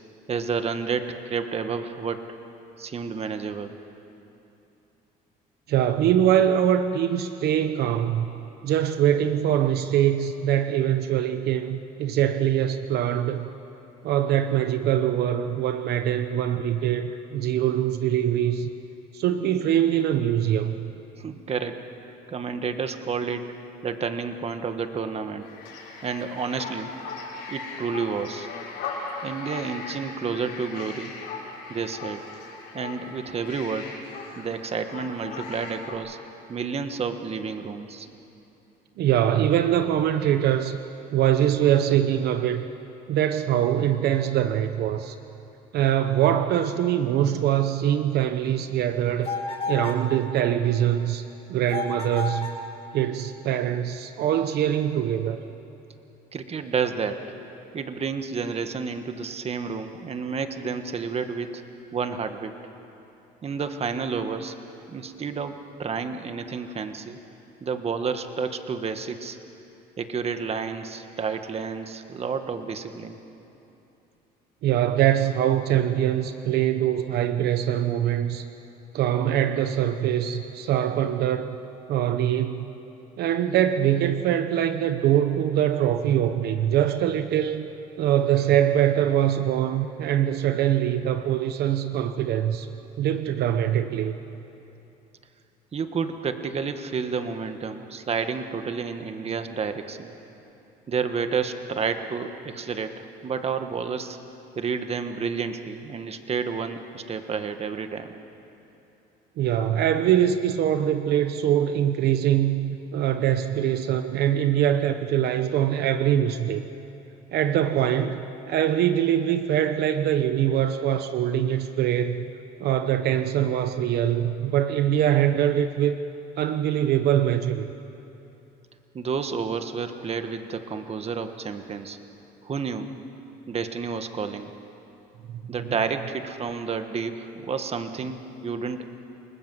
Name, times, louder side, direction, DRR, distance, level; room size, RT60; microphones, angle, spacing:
voice 1, 0.3-2.4 2.8-3.8 21.2-21.8 22.1-23.5 23.8-25.5 26.0-26.9 27.5-28.5 29.2-31.1 31.7-32.3 32.7-34.0 34.4-36.2 36.5-38.1 56.3-57.3 57.7-61.6 61.9-62.6 63.4-64.6 64.9-67.2 67.6-69.4 70.0-73.2 95.7-100.1 100.9-104.2 104.5-108.1 128.9-132.0 132.4-133.0 133.5-134.5 135.5-138.9, right 5 dB, 35° right, 8 dB, 1.6 m, -30 dB
voice 2, 5.7-8.3 8.6-13.5 14.0-18.7 19.1-20.9 39.0-40.8 41.1-42.6 43.1-45.2 45.7-49.3 49.7-51.2 51.5-52.5 52.9-55.4 74.6-78.4 78.9-81.6 81.9-82.7 83.2-87.7 88.0-92.7 93.0-94.2 109.4-116.6 117.3-122.3 122.6-126.0 126.4-127.7, right 10 dB, 70° right, 9 dB, 1.0 m, -23 dB
sound 1, 25.4-35.9, left 4 dB, 80° left, 6.2 m, -38 dB
sound 2, 49.2-50.1 51.7-52.7, left 3 dB, 40° left, 5.0 m, -31 dB
28.0 x 19.5 x 7.8 m, 2.9 s
cardioid pair, 110°, 17 cm